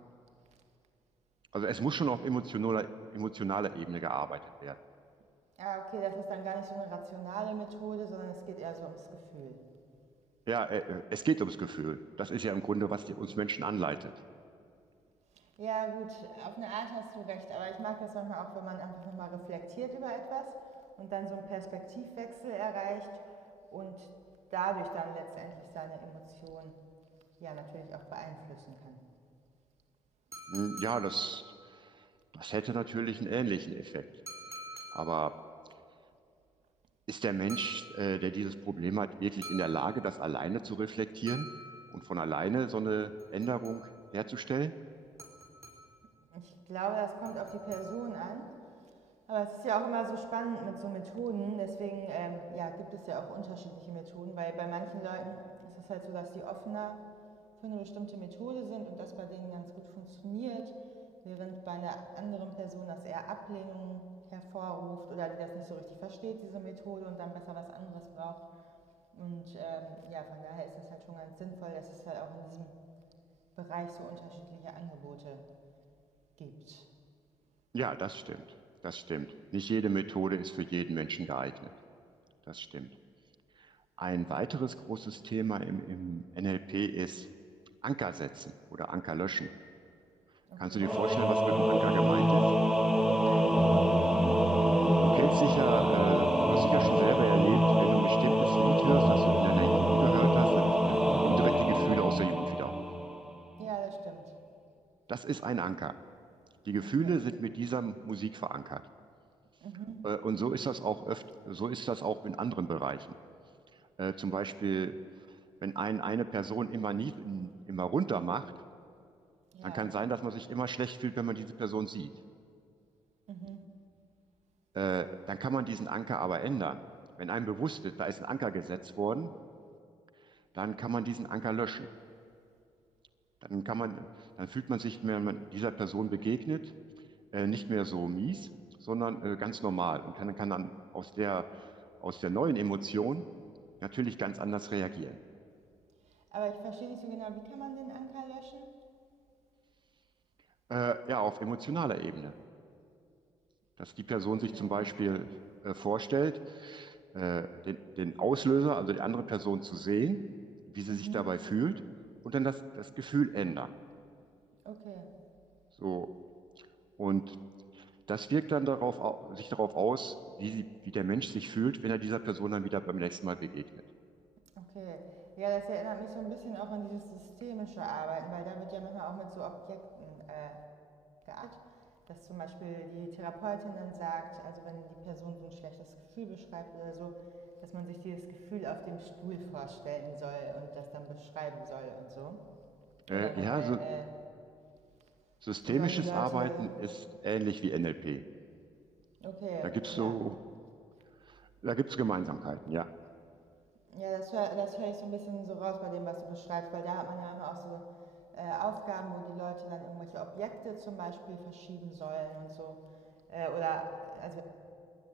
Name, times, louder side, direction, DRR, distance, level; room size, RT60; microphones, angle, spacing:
voice 1, 1.5-2.9 3.1-4.8 10.5-14.1 30.5-31.4 31.8-31.9 32.3-34.0 34.9-35.3 37.1-41.5 41.9-43.8 44.1-44.7 77.7-78.4 78.8-79.3 79.5-81.7 82.5-82.9 84.0-87.3 87.8-89.5 90.6-92.4 95.0-102.8 105.1-105.9 106.6-108.8 110.0-113.1 114.0-115.0 115.6-118.5 119.6-122.1 124.7-126.8 127.2-129.3 130.5-131.9 133.4-136.7 137.3-138.5 138.8-141.7 142.0-143.2 143.8-145.2 150.7-152.3 153.8-160.2 160.7-161.7 162.2-163.7 165.8-166.1 167.0-167.4 167.7-170.7 170.9-173.6 193.1-193.8 195.4-196.9 197.2-198.2 199.6-200.3 201.3-202.9, right 6 dB, 45° right, 13 dB, 0.9 m, -33 dB
voice 2, 5.6-9.7 15.6-20.6 21.0-23.4 23.7-24.1 24.5-26.8 27.4-29.0 46.3-48.6 49.3-57.1 57.6-60.9 61.2-68.5 69.1-72.8 73.6-75.4 76.4-76.9 90.5-91.1 93.1-93.7 103.6-104.3 106.8-107.2 109.6-110.2 119.5-120.0 123.3-123.7 146.3-148.7 154.3-154.8 160.9-161.4 164.6-165.1 174.6-180.6 181.3-181.6 182.1-187.3 187.6-192.5 193.1-194.1 195.6-196.8 199.2-200.3 203.9-207.9 208.3-212.9 213.3-214.4, right 7 dB, 80° right, 7 dB, 2.2 m, -40 dB
sound 1, 30.3-31.8 34.3-35.4 37.5-38.4 39.4-40.4 41.3-42.3 43.2-44.2 45.2-46.1 47.2-48.3, right 1 dB, 25° right, 5.4 m, -47 dB
Singing / Musical instrument, 90.8-103.3, equal, 5° right, 2.1 m, -26 dB
26.5 x 19.5 x 9.9 m, 2.5 s
cardioid pair, 85°, 11 cm